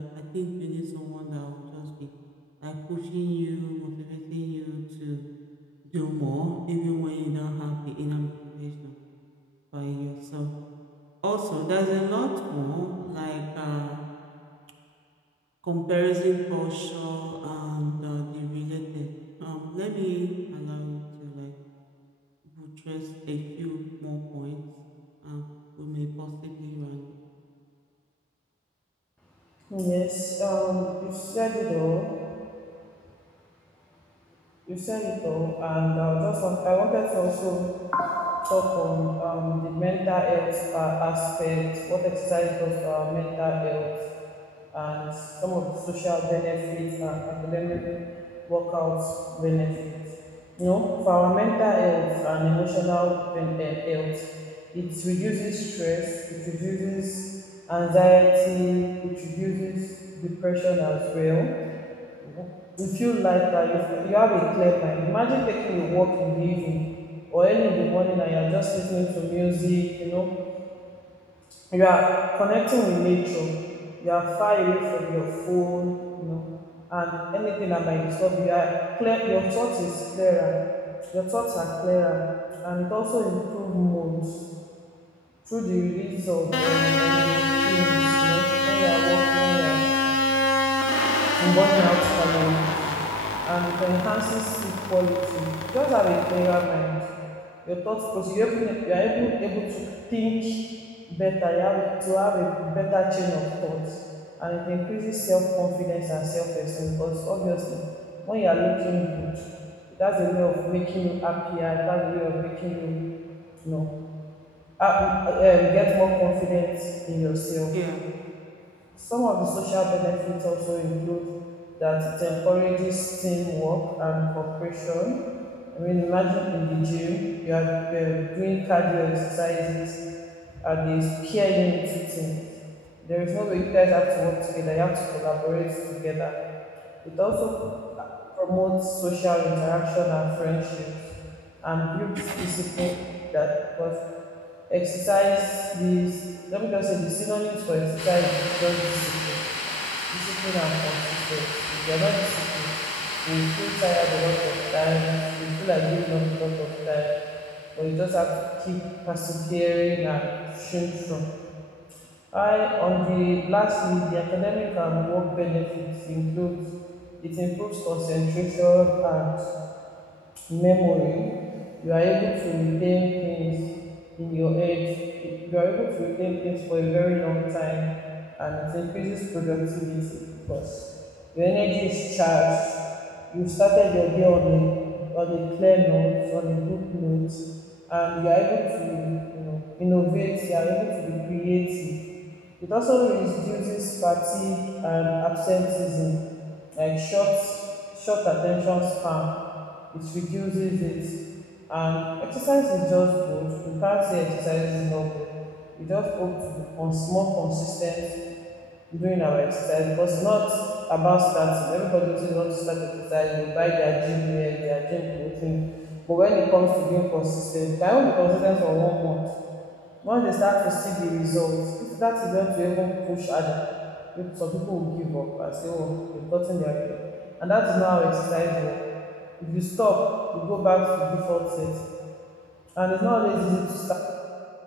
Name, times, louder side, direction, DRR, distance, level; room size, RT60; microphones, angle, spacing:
voice 1, 0.0-2.1 2.6-5.3 5.9-9.0 9.7-10.5 11.2-14.1 15.6-19.1 19.4-21.5 22.6-24.6 25.2-25.4 25.8-27.0 47.1-47.2 117.7-118.0 142.2-143.0, right 1 dB, 75° right, 4 dB, 0.5 m, -31 dB
voice 2, 29.7-32.2 34.7-43.9 44.7-47.8 48.5-49.9 50.6-54.2 54.7-57.2 57.7-59.9 60.2-61.5 62.2-62.5 62.8-66.8 67.3-70.3 71.7-73.5 74.0-76.4 76.9-80.5 81.1-82.2 82.6-84.3 85.5-89.8 91.3-92.8 93.4-97.0 97.7-99.8 100.1-100.6 101.1-104.0 104.4-107.8 108.3-109.4 110.0-113.0 113.6-113.9 114.8-117.7 119.0-121.3 121.8-125.2 125.7-129.9 130.6-132.4 133.0-136.3 137.0-137.5 138.0-138.1 138.3-140.9 141.6-142.9 143.3-143.5 143.8-144.0 144.7-146.2 146.5-149.4 150.1-152.7 153.2-157.1 157.8-158.3 158.6-161.3 162.3-166.5 167.2-169.5 170.5-171.4 171.8-173.7 174.2-174.9 175.2-177.9 178.4-180.2 180.5-180.8 181.3-182.7 183.3-187.4 187.9-192.0 192.6-196.2 196.7-197.6 197.9-199.3 199.9-201.1 201.7-205.3 205.8-208.1 208.9-210.6 210.9-215.6 216.1-219.2 220.0-223.6 224.2-227.0 227.4-228.8 229.4-230.1 230.3-231.7 232.8-233.9, equal, 5° left, -4 dB, 0.4 m, -24 dB
sound 1, 86.5-96.6, left 2 dB, 75° left, 0.5 m, -24 dB
sound 2, 148.0-158.3, left 1 dB, 30° left, 0.8 m, -32 dB
7.9 x 5.1 x 3.5 m, 2.6 s
head